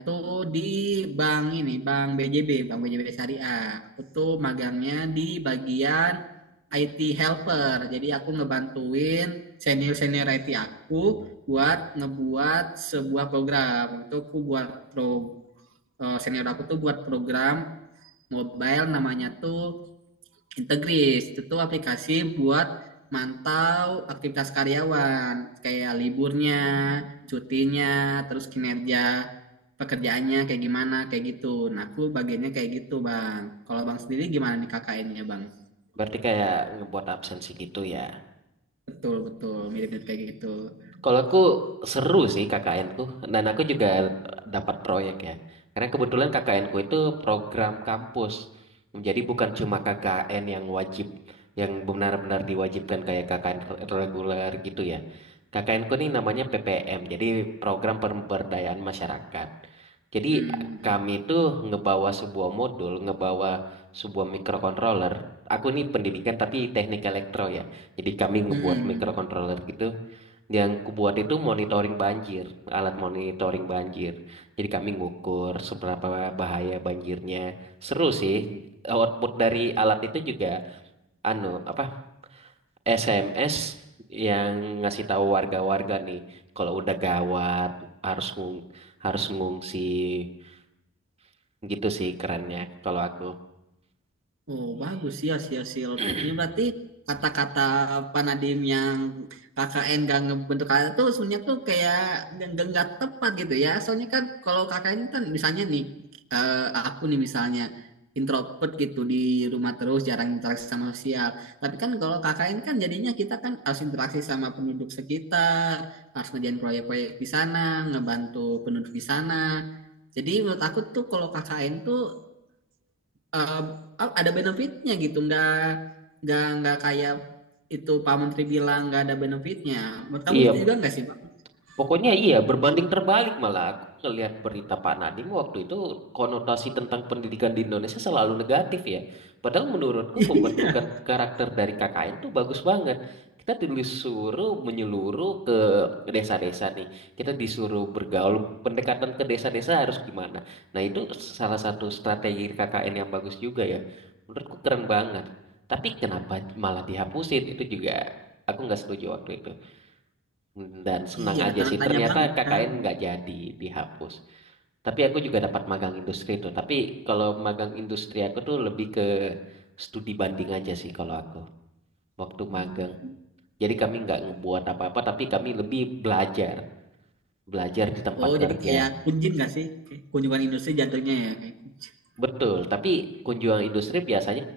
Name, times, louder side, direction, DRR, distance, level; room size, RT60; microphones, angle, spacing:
voice 1, 0.0-3.8 4.1-6.2 6.7-15.3 16.0-17.7 18.3-19.8 20.6-22.8 23.1-29.3 29.8-35.5 38.9-41.1 60.3-61.0 68.5-69.1 94.5-96.8 97.1-105.9 106.3-107.7 108.2-119.7 120.2-122.2 123.3-125.8 126.2-127.2 127.7-131.1 131.7-131.8 140.2-140.8 161.2-162.9 172.5-173.1 178.2-181.5 181.8-181.9, right 3 dB, 65° right, 4 dB, 1.5 m, -26 dB
voice 2, 36.0-38.2 41.0-44.1 44.4-45.4 45.8-48.4 48.9-59.5 59.8-60.4 60.8-65.2 65.5-69.9 70.5-77.5 77.8-80.8 81.2-81.9 82.9-83.7 84.1-86.2 86.5-87.7 88.0-90.3 91.6-93.3 96.0-96.4 130.3-130.5 131.9-133.7 134.0-140.4 140.7-143.2 143.5-153.8 154.3-155.2 155.8-158.0 158.6-159.5 160.6-164.2 165.0-169.3 169.8-171.5 172.2-172.9 173.6-175.0 175.3-176.5 177.5-178.9 182.2-184.4, right 2 dB, 30° right, 5 dB, 1.6 m, -27 dB
26.0 x 20.5 x 7.7 m, 0.89 s
head